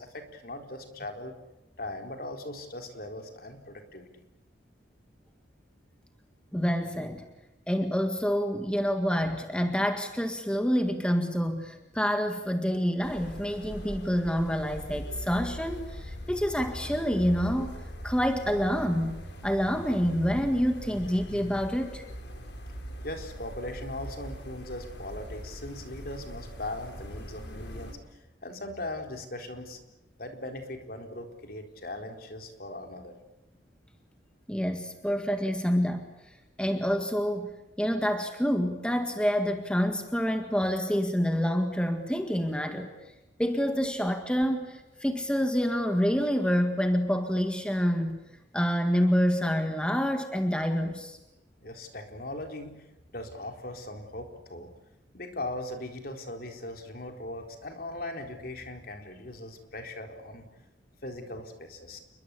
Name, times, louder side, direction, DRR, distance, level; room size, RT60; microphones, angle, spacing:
voice 1, 0.0-1.3 1.8-4.1 23.0-29.8 30.2-33.1 51.6-52.8 53.1-54.7 55.1-60.5 61.0-62.0, left 1 dB, 50° left, 4 dB, 4.1 m, -39 dB
voice 2, 6.5-7.2 7.7-22.0 34.5-36.1 36.6-37.5 37.8-42.9 43.4-48.2 48.5-51.2, equal, 5° left, 5 dB, 1.9 m, -27 dB
sound 1, 13.0-27.9, equal, 75° left, 5.8 m, -41 dB
29.5 x 22.5 x 8.5 m, 0.95 s
head